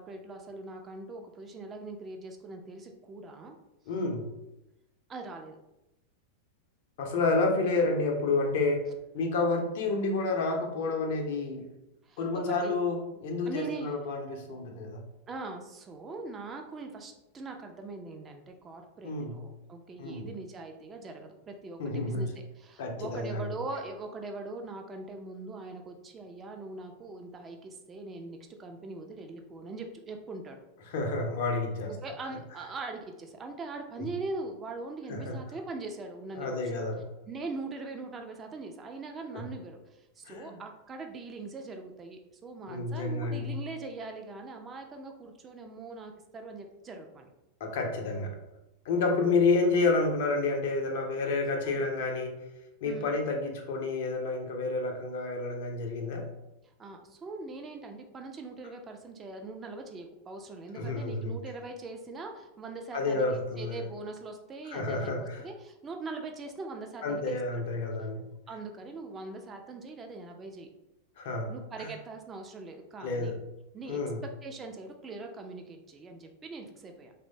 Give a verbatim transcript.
కార్పొరేట్లో అసలు నాకంటూ ఒక పొజిషన్ ఎలాగ నేను క్రియేట్ చేసుకున్నాను తెలిసి కూడా అది రాలేదు. అసలు ఎలా ఫీల్ అయ్యారండి అప్పుడు? అంటే మీకు ఆ వర్తి ఉండి కూడా రాకపోవడం అనేది కొన్ని కొన్నిసార్లు ఎందుకు అనిపిస్తూ ఉంటుంది కదా. సో నాకు ఫస్ట్ నాకు అర్థమైంది ఏంటంటే కార్పొరేట్లో ఓకే ఏది నిజాయితీగా జరగదు, ప్రతి ఒక్కటి బిజినెస్. ఒకడెవడో ఒకడెవడో నాకంటే ముందు ఆయనకు వచ్చి అయ్యా నువ్వు నాకు ఇంత హైక్ ఇస్తే నేను నెక్స్ట్ కంపెనీ వదిలి వెళ్ళిపోనని చెప్పి చెప్పుంటాడు. ఆడికి ఇచ్చేసా అంటే ఆడు పని చేయలేదు, వాడు ఓన్లీ ఎనభై శాతమే పని చేశాడు ఉన్న నేను నూట ఇరవై నూట నలభై శాతం చేశాను, అయినా కానీ నన్ను ఇవ్వరు. సో అక్కడ డీలింగ్సే జరుగుతాయి. సో మాన్సా నువ్వు డీలింగ్లే చెయ్యాలి కానీ అమాయకంగా కూర్చొని అమ్మో నాకు ఇస్తారు అని చెప్పి జరగదు పని. ఖచ్చితంగా. ఇంకా అప్పుడు మీరు ఏం చేయాలనుకున్నారండి? అంటే ఏదైనా వేరేగా చేయడం కానీ మీ పని తగ్గించుకొని ఏదైనా ఇంకా వేరే రకంగా వెళ్ళడం కానీ జరిగిందా? సో నేనేంటంటే ఇప్పటి నుంచి నూట ఇరవై పర్సెంట్ చేయాలి, నూట నలభై చేయకు అవసరం లేదు. ఎందుకంటే నీకు నూట ఇరవై చేసిన వంద శాతానికి ఇదే బోనస్లు వస్తాయి, అదే వస్తుంది. నూట నలభై చేసిన వంద శాతానికి అందుకని నువ్వు వంద శాతం చేయి లేదా ఎనభై చేయి, నువ్వు పరిగెత్తాల్సిన అవసరం లేదు. కానీ నీ ఎక్స్పెక్టేషన్స్ ఏదో క్లియర్గా కమ్యూనికేట్ చెయ్యి అని చెప్పి నేను ఫిక్స్ అయిపోయాను.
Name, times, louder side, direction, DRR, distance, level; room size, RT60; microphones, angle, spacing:
voice 1, 0.0-3.6 5.1-5.6 12.0-12.8 13.4-14.0 15.3-22.3 22.6-30.6 31.9-36.8 37.3-47.3 51.6-51.8 52.8-53.1 56.6-67.6 68.5-70.7 71.5-73.3 73.7-74.0 74.4-77.1, right 3 dB, 20° right, 4 dB, 0.3 m, -41 dB
voice 2, 3.9-4.3 7.0-8.8 9.1-11.7 12.2-15.0 19.0-19.4 20.0-20.3 21.8-22.2 22.8-23.5 30.9-31.9 35.1-35.4 36.4-37.1 39.3-39.5 40.3-40.5 42.7-43.6 47.6-48.4 48.9-52.3 52.8-56.3 60.7-61.3 62.9-63.8 64.7-65.4 67.0-68.3 71.2-71.5 71.8-71.9 73.0-73.4 73.9-74.2, left 3 dB, 55° left, 3 dB, 0.4 m, -29 dB
3.0 x 2.0 x 2.6 m, 0.93 s
figure-of-eight pair, 90°, 0 cm